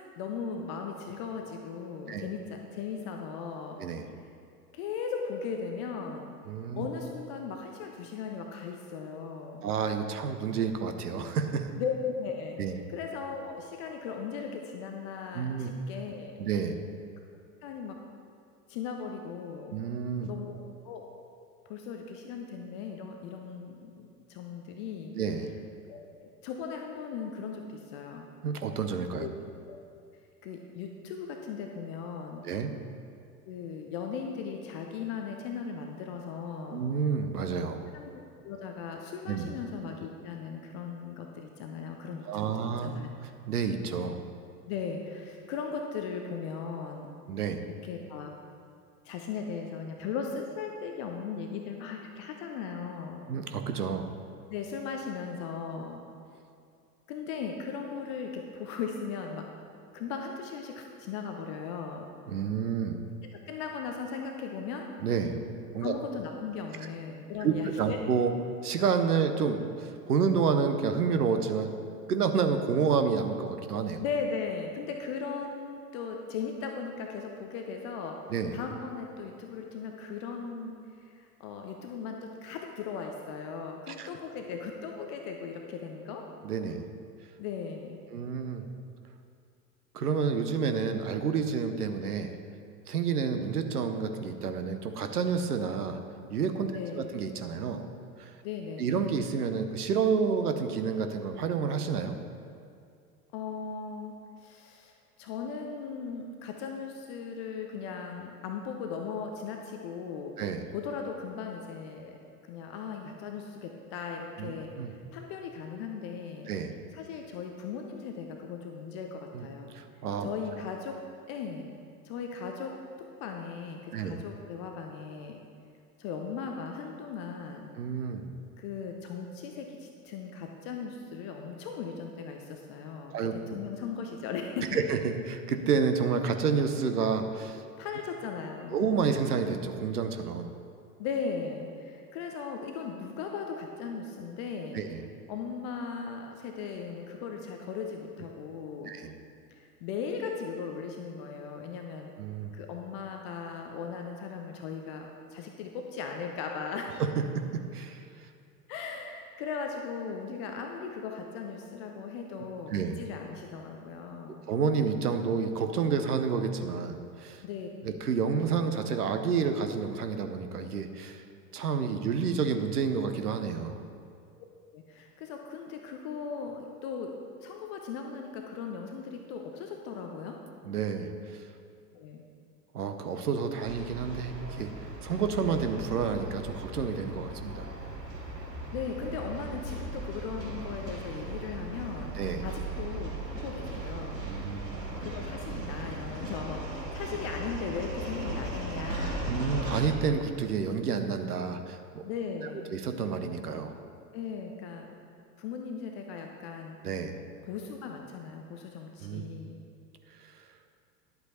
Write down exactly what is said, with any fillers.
너무 마음이 즐거워지고 네. 재밌자 재밌어서 네네. 계속 보게 되면 어느 음. 순간 막 한 시간 두 시간이 막 가 있어요. 아 이거 참 문제일 것 같아요. 네. 네. 그래서 시간이 그럼 '언제 이렇게 지났나.' 음. 싶게 네. 시간이 막 지나 버리고 음. 너무 '어 벌써 이렇게 시간이 됐네.' 이런 이런 점들이 네. 저번에 한 번은 그런 적도 있어요. 음 어떤 점일까요? 그 유튜브 같은 데 보면 네. 그 연예인들이 자기만의 채널을 만들어서 음 맞아요. 그러다가 술 네네. 마시면서 막 얘기하는 그런 것들 있잖아요. 그런 유튜브들 있잖아요. 아 네 있죠. 네. 그런 것들을 보면 네. 이렇게 막 자신에 대해서 그냥 별로 쓸데기 없는 얘기들 막 이렇게 하잖아요. 음 아 그죠. 네 술 마시면서. 근데 그런 거를 이렇게 보고 있으면 막 금방 한두 시간씩 확 지나가 버려요. 음. 그래서 끝나고 나서 생각해 보면 네. 뭔가 아무것도 남은 게 없는 그런 유익하지 이야기들. 않고 시간을 좀 보는 동안은 그냥 흥미로웠지만 끝나고 나면 공허함이 남을 것 같기도 하네요. 네네. 근데 그런 또 재밌다 보니까 계속 보게 돼서 네. 다음번에 또 유튜브를 틀면 그런 어 유튜브만 또 가득 들어와 있어요. 그럼 또 보게 되고 또 보게 되고 이렇게 되는 거? 네네. 네. 음. 그러면은 요즘에는 알고리즘 때문에 생기는 문제점 같은 게 있다면은 좀 가짜 뉴스나 유해 콘텐츠 같은 게 네. 있잖아요. 이런 게 네네네. 있으면은 그 싫어 같은 기능 같은 걸 활용을 하시나요? 어 저는 가짜 뉴스를 그냥 안 보고 넘어 지나치고 네. 보더라도 금방 이제 그냥 '아 이거 가짜 뉴스겠다.' 이렇게 음. 판별이 가능한데 네. 사실 저희 부모님 세대가 그건 좀 문제일 것 음. 같아요. 아 저희 맞아요. 가족 예. 저희 가족 톡방에 그 네. 가족 대화방에 저희 엄마가 한동안 음. 그 정치색이 짙은 가짜 뉴스를 엄청 올리던 때가 있었어요. 그 아이고. 대통령 선거 시절에. 네. 그때는 정말 가짜 뉴스가 판을 너무 쳤잖아요. 많이 생산이 됐죠, 공장처럼. 네. 그래서 이건 누가 봐도 가짜 뉴스인데 네. 엄마 세대에는 그거를 잘 거르지 못하고 네. 매일같이 그걸 올리시는 거예요. 왜냐하면 그 음. 엄마가 원하는 사람을 저희가 자식들이 뽑지 않을까 봐. 그래 가지고 우리가 아무리 그거 가짜 뉴스라고 해도 네. 믿지를 않으시더라고요. 어머님 입장도 이 걱정돼서 하는 거겠지만 네. 네 그 영상 자체가 악의를 가진 영상이다 보니까 이게 참 이 윤리적인 문제인 것 같기도 하네요. 네. 그래서 근데 그거 또 선거가 지나고 나니까 그런 영상들이 또 없어졌더라고요. 네. 네. 아 그 없어져서 다행이긴 한데 이게 선거철만 되면 불안하니까 좀 걱정이 되는 것 같습니다. 네. 근데 엄마는 지금도 그런 거에 대해서 얘기를 하면 네. 아직도 믿고 계세요. 음. "그거 사실이다." 이러면서 "사실이 아닌데 왜 이렇게 생각이 나겠냐." 음 "아닐 땐 굴뚝에 연기 안 난다." 뭐 옛날부터 네. 있었던 말이니까요. 예. 그러니까 부모님 세대가 약간 네. 보수가 많잖아요, 보수 음. 정치.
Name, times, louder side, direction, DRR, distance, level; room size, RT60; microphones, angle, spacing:
voice 1, 0.2-3.8 4.7-6.3 6.8-9.7 11.8-16.4 17.6-18.0 18.7-19.7 20.2-21.0 21.7-25.2 25.9-28.3 29.2-29.3 29.6-29.8 30.4-32.4 33.5-36.8 37.9-38.1 38.4-42.5 42.8-43.1 44.7-47.1 47.8-48.3 49.0-53.2 54.5-56.0 57.1-59.5 59.9-62.1 63.5-64.9 65.8-68.0 74.0-78.2 78.5-86.3 87.4-88.0 96.7-97.1 98.4-99.0 103.3-110.3 110.7-114.7 115.1-116.5 116.9-119.7 120.2-121.0 121.3-121.7 122.0-122.7 123.2-125.4 126.0-127.7 128.6-133.1 133.5-134.8 137.8-138.9 141.0-144.9 145.3-148.9 149.5-152.1 152.5-157.0 158.7-164.4 167.4-168.0 174.7-177.1 177.4-180.4 181.9-182.2 188.7-192.1 192.4-193.1 193.4-194.2 195.0-199.3 202.0-202.8 204.1-204.9 205.4-206.8 207.4-209.6, left 6 dB, 20° left, 3 dB, 0.3 m, -38 dB
voice 2, 3.8-4.1 6.5-6.9 9.6-11.7 12.6-12.8 15.3-15.7 16.4-16.8 19.7-20.3 25.1-25.5 28.4-29.3 32.4-32.8 36.7-37.8 39.3-39.5 42.3-42.9 43.5-44.2 47.3-47.6 53.3-54.1 62.3-63.0 65.0-65.4 65.7-65.9 67.4-68.3 68.6-71.7 72.1-74.0 78.3-78.6 83.9-84.1 86.4-86.9 88.1-88.6 89.9-92.4 92.9-96.0 96.3-97.9 98.2-98.3 98.8-102.2 110.4-110.7 114.4-114.9 116.5-116.8 119.3-119.5 119.7-120.3 123.9-124.2 127.8-128.3 133.1-133.3 134.6-137.6 138.7-140.5 144.7-145.0 148.9-149.2 152.2-152.5 157.0-158.0 162.7-163.0 164.5-167.4 167.8-171.2 171.5-173.8 180.6-181.5 182.7-184.7 185.0-187.7 192.2-192.5 194.3-194.9 199.2-202.0 202.7-203.7 206.8-207.2 209.0-209.2 210.3-210.4, right 6 dB, 70° right, 7 dB, 0.9 m, -29 dB
sound 1, 183.6-199.9, right 1 dB, 85° right, 1.4 m, -37 dB
11.0 x 7.9 x 4.2 m, 2.4 s
figure-of-eight pair, 90°, 48 cm